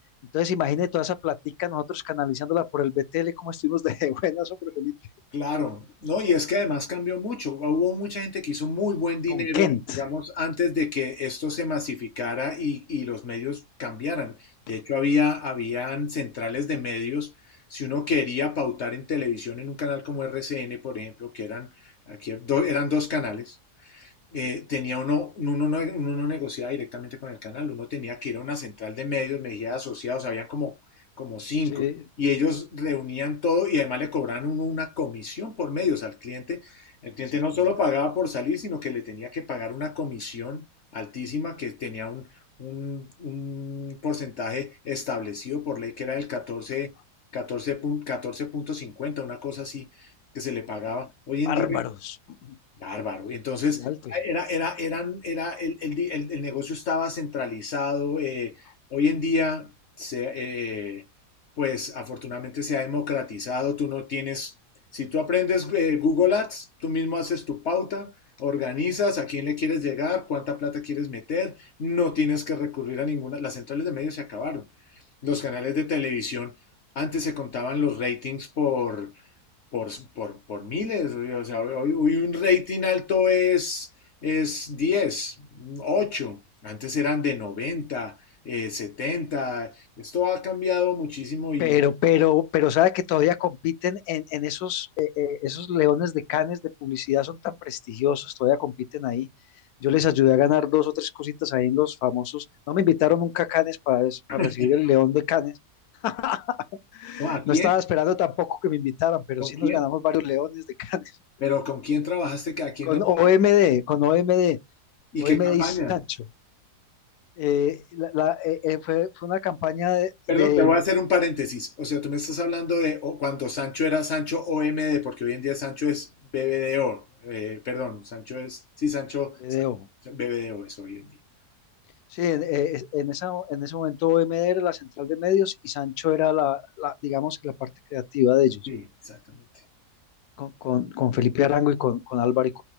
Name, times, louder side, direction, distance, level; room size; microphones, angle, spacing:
voice 1, 0.3-4.9 9.3-10.0 31.7-31.9 51.5-52.1 53.8-54.0 91.6-99.3 99.8-105.5 106.0-106.6 106.9-111.0 112.9-114.6 115.2-116.0 117.4-120.1 120.4-120.8 129.4-129.9 132.1-138.6 140.4-142.6, left 11 dB, 75° left, 1.1 m, -24 dB
voice 2, 5.3-23.6 23.8-30.7 31.2-31.8 32.2-40.7 40.9-42.2 42.6-46.9 47.3-51.9 52.8-59.7 60.0-61.0 61.6-64.5 64.9-68.1 68.4-74.6 75.2-76.5 77.0-79.1 79.7-83.9 84.2-88.1 88.4-91.7 104.3-104.7 107.2-107.8 109.4-109.8 111.4-113.0 115.1-116.0 120.3-129.4 130.0-131.1 138.7-139.4, left 5 dB, 55° left, 0.8 m, -28 dB
5.8 x 2.2 x 3.0 m
omnidirectional pair, 1.7 m